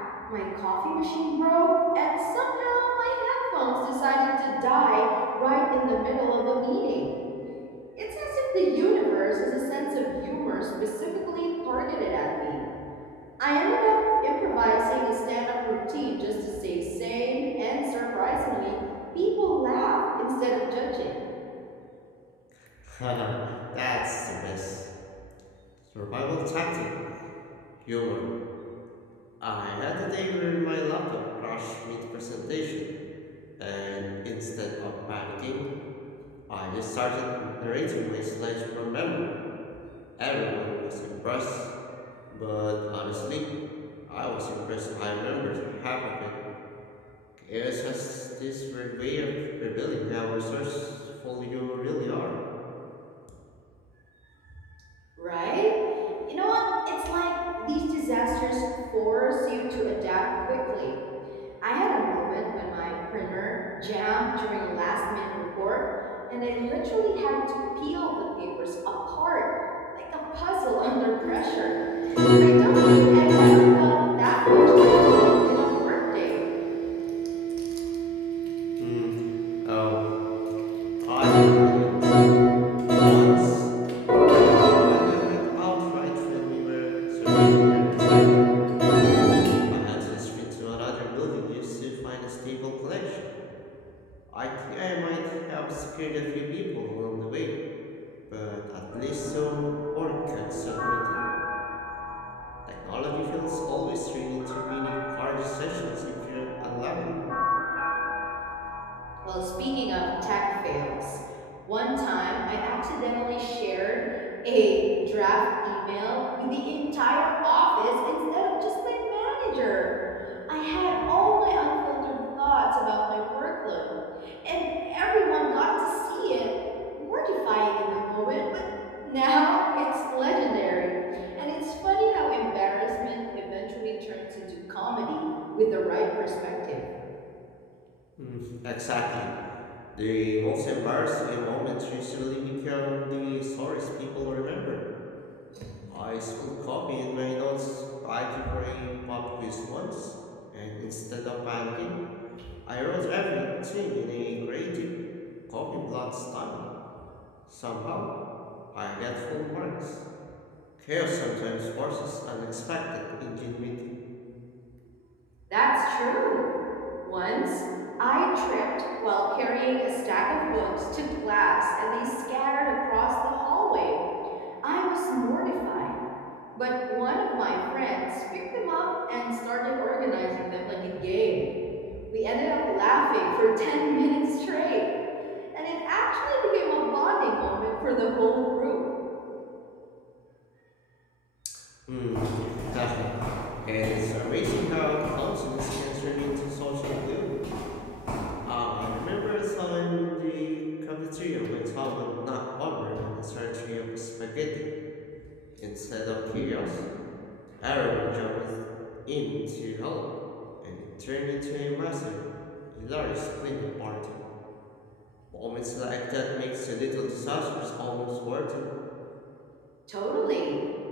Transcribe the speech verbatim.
My coffee machine broke, and somehow my headphones decided to die right in the middle of a meeting. It's as if the universe has a sense of humor specifically targeted at me. I ended up improvising a stand-up routine just to stay sane, and surprisingly, people laugh instead of judging. That's the best survival tactic. Humor. I had a day where my laptop crashed mid-presentation, and instead of panicking, I just started narrating my slides from memory. Everyone was impressed, but honestly, I was impressed I remembered half of it. Chaos has this weird way of revealing how resourceful you really are. Right? You know what? It's like these disasters force you to adapt quickly. I had a moment when my printer jammed during a last minute report, and I literally had to peel the papers apart like a puzzle under pressure. And I don't think I've ever felt that much like in a workday. Hmm. Oh, I did it once. I went outright when we were surveying I had to sprint to another building just to find a stable connection. I think I might have scared a few people along the way, but at least some orchids submitted. Technology feels always really to mini card sessions if you're unlucky. Well, speaking of tech fails, one time I accidentally shared a draft email with the entire office instead of just my manager. I had all my unfiltered thoughts about my workload, and everyone got to see it. Mortifying in the moment, but now it's legendary. And it's funny how embarrassment eventually turns into comedy with the right perspective. Mm, exactly. The most embarrassing moments usually become the stories people remember. I spilled coffee in my notes right before a pop quiz once, and instead of panicking, I wrote everything in a creative coffee blot style. Somehow, I get full marks. Chaos sometimes forces unexpected ingenuity. That's true. Once, I tripped while carrying a stack of books to class and they scattered across the hallway. I was mortified, but one of my friends picked them up and started organizing them like a game. We ended up laughing for ten minutes straight, and it actually became a bonding moment for the whole group. Hmm. It's amazing how conscience can turn into social glue. Uh, I remember a time in the cafeteria when someone knocked over and a searching of spaghetti. Instead of chaos, everyone jumped in to help, and it turned into a massive, hilarious cleanup party. Moments like that makes the little disasters almost worth it. Totally.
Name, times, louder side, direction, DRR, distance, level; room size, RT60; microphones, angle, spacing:
voice 1, 0.3-7.1 8.0-12.6 13.4-18.8 19.1-21.2 55.2-55.9 56.3-61.0 61.6-65.9 66.3-69.5 69.9-76.5 109.2-111.1 111.7-114.2 114.4-120.0 120.3-126.6 127.0-128.7 129.0-136.9 145.5-146.0 152.4-152.5 165.5-166.6 167.0-167.6 168.0-174.1 174.6-176.0 176.5-181.5 182.1-185.0 185.5-188.9 193.5-193.6 203.0-203.1 206.3-206.5 207.5-207.7 219.9-220.6, right 2 dB, 55° right, 0 dB, 0.5 m, -26 dB
voice 2, 22.6-24.9 25.9-26.9 27.9-28.3 29.4-32.9 33.6-35.7 36.5-39.3 40.2-41.7 42.3-43.5 44.1-46.4 47.4-49.3 49.6-52.3 78.8-79.4 79.6-80.0 81.0-82.2 83.0-83.7 84.2-88.4 89.2-93.4 94.3-97.6 98.3-101.2 102.7-107.2 120.9-121.1 138.2-139.3 139.9-144.8 145.9-150.1 150.5-152.0 152.7-154.9 155.5-156.6 157.5-158.1 158.7-160.0 160.8-163.9 191.9-197.3 198.5-204.6 205.6-206.7 207.6-208.5 209.1-210.1 210.6-212.2 212.7-214.2 215.3-218.6, left 3 dB, 55° left, -1 dB, 0.4 m, -31 dB
sound 1, 71.2-73.6 74.3-82.4 82.9-83.2 83.9-88.3 88.8-89.5, equal, 5° left, 0.6 m, -20 dB
sound 2, 98.9-110.2, left 1 dB, 25° left, 0.9 m, -34 dB
sound 3, 192.1-198.5 198.8-199.3, equal, 75° left, 1.5 m, -35 dB
2.6 x 2.2 x 3.2 m, 2.8 s
cardioid pair, 90°, 20 cm